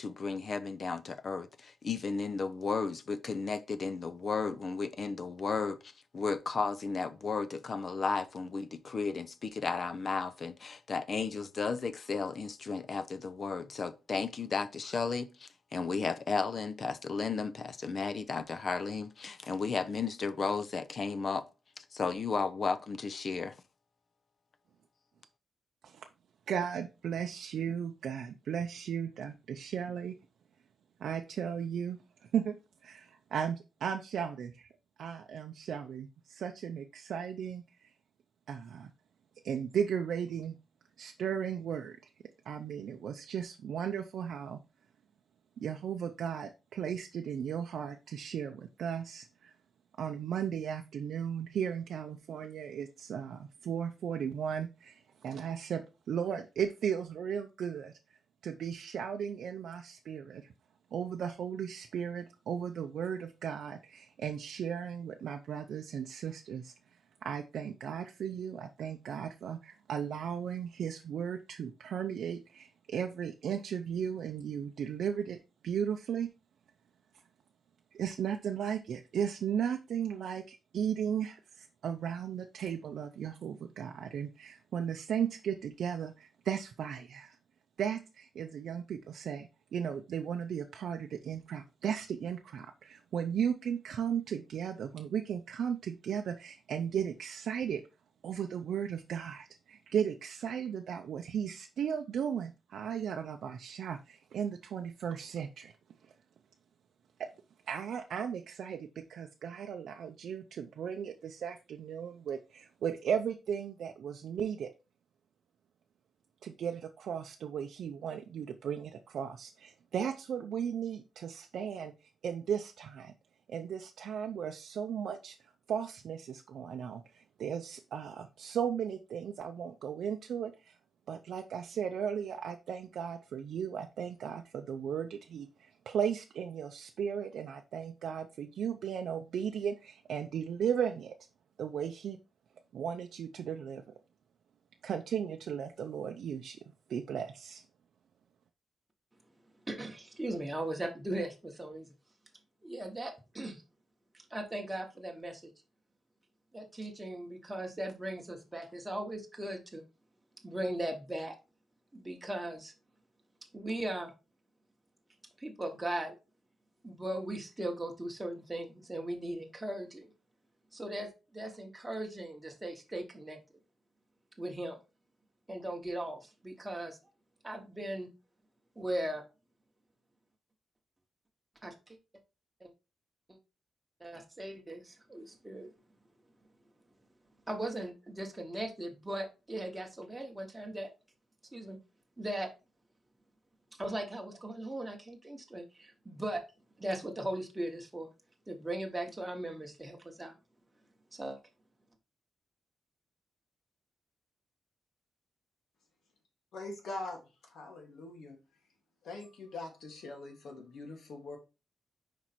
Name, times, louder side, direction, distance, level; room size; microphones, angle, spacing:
voice 1, 0.0-21.4 21.8-23.6, left 4 dB, 40° left, 0.4 m, -34 dB
voice 2, 26.5-30.2 31.0-32.0 32.3-32.6 32.8-34.7 35.0-37.9 38.5-38.9 39.4-40.6 41.0-42.0 42.5-44.6 45.6-49.5 50.0-60.5 60.9-66.7 67.2-75.4 75.6-76.3 77.9-87.4 87.8-97.8 98.2-105.7 107.2-107.3 107.7-114.7 116.4-123.1 123.5-125.4 125.7-130.7 131.1-141.1 141.6-142.2 142.7-143.9 144.8-146.6 146.9-147.7, right 8 dB, 80° right, 0.4 m, -36 dB
voice 3, 149.7-151.9 152.6-153.6 154.3-155.4 156.5-159.8 160.4-161.4 161.9-162.7 163.5-164.1 165.4-166.1 166.8-170.1 170.7-173.4 174.4-174.8 175.5-177.0 177.4-178.1 178.8-179.2 181.6-182.0 182.6-182.7 183.3-183.4 184.0-185.7 187.5-190.9 191.5-191.8 192.2-192.5 193.8-196.4 196.8-198.1 198.5-200.4 201.1-201.4, right 1 dB, 10° right, 1.0 m, -38 dB
voice 4, 206.5-208.4 209.0-211.4, left 2 dB, 85° left, 1.9 m, -43 dB
5.0 x 4.5 x 4.2 m
wide cardioid pair, 170°, 0 cm